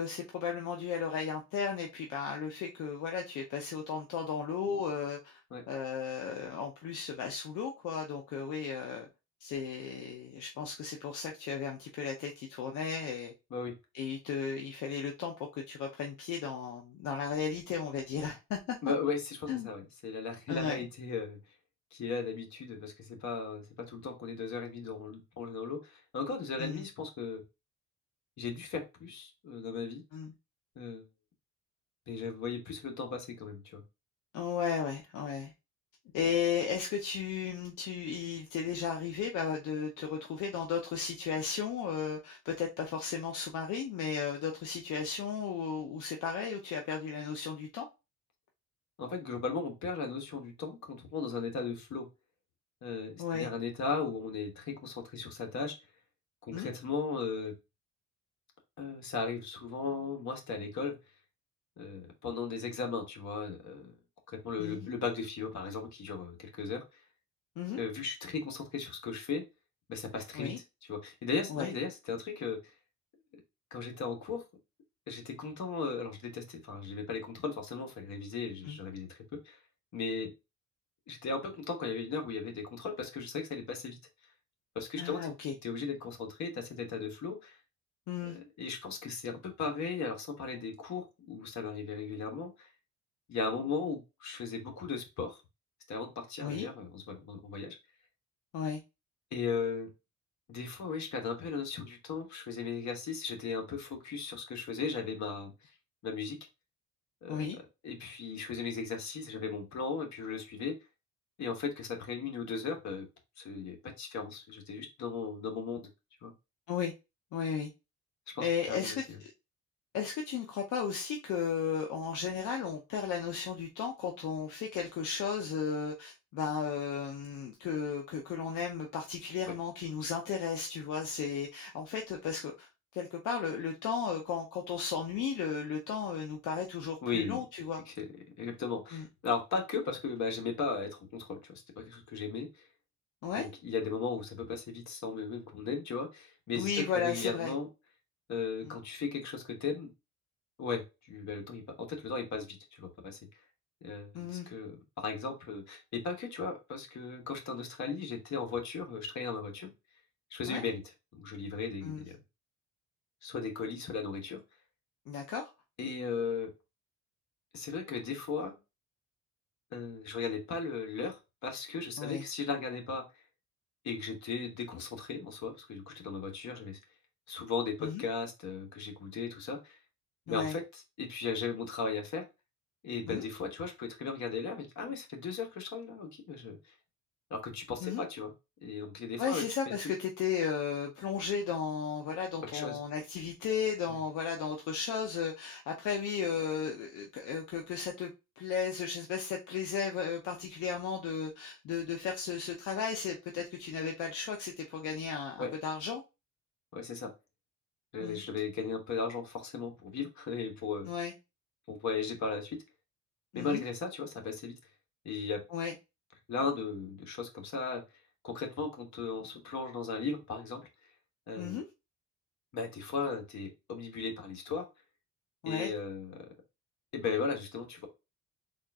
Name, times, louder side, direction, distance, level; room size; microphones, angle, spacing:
voice 1, 0.0-5.4 5.7-9.1 9.4-13.3 13.9-18.8 19.5-19.7 20.5-20.8 26.6-26.8 30.1-30.3 34.3-35.5 36.1-47.9 53.2-53.5 56.5-56.7 64.6-64.8 67.6-67.8 70.4-70.6 71.5-71.7 78.6-78.8 85.0-85.5 88.1-88.4 96.4-96.7 98.5-98.8 107.3-107.6 116.7-116.9 117.3-117.7 118.4-119.0 119.9-137.8 138.9-139.0 143.2-143.5 146.5-147.5 148.6-148.8 154.1-154.5 160.5-160.6 161.8-162.0 165.1-165.5 172.0-172.2 177.8-178.0 180.3-180.6 183.1-183.2 187.8-188.0 189.2-198.1 198.4-206.0 208.0-208.2 210.8-211.1 213.3-213.6 215.5-215.7 221.4-221.6 225.4-225.7, left 7 dB, 85° left, 0.7 m, -35 dB
voice 2, 18.8-21.4 21.9-27.4 28.4-30.0 30.8-31.1 32.1-33.8 49.0-52.1 52.8-55.8 56.4-57.6 58.8-60.9 61.8-63.9 64.3-66.8 67.8-69.5 69.9-70.5 70.9-72.6 73.3-73.4 73.7-74.4 75.1-79.6 79.9-80.3 81.1-84.0 84.7-87.6 88.2-92.7 93.3-95.4 95.9-97.8 99.3-99.9 100.5-105.5 106.0-106.4 107.2-107.5 107.8-110.8 111.4-113.1 113.4-115.9 116.2-116.3 118.3-119.2 129.5-129.6 137.0-137.4 138.0-138.1 138.4-142.6 143.3-147.7 148.3-149.9 150.6-153.2 153.8-159.7 160.3-160.8 161.1-162.2 163.2-164.4 165.8-166.5 167.5-168.6 169.7-173.0 173.8-176.8 177.3-179.8 180.3-182.2 182.8-186.6 187.3-188.3 188.6-189.9 192.5-192.8 205.4-205.5 206.7-207.1 207.9-210.9 211.7-212.6 213.3-214.5 215.0-215.4 216.3-217.8 218.2-220.7 221.3-221.6 222.5-224.7 225.4-226.3 226.9-227.9, left 5 dB, 65° left, 1.2 m, -37 dB
3.7 x 2.5 x 3.4 m
cardioid pair, 90°, 30 cm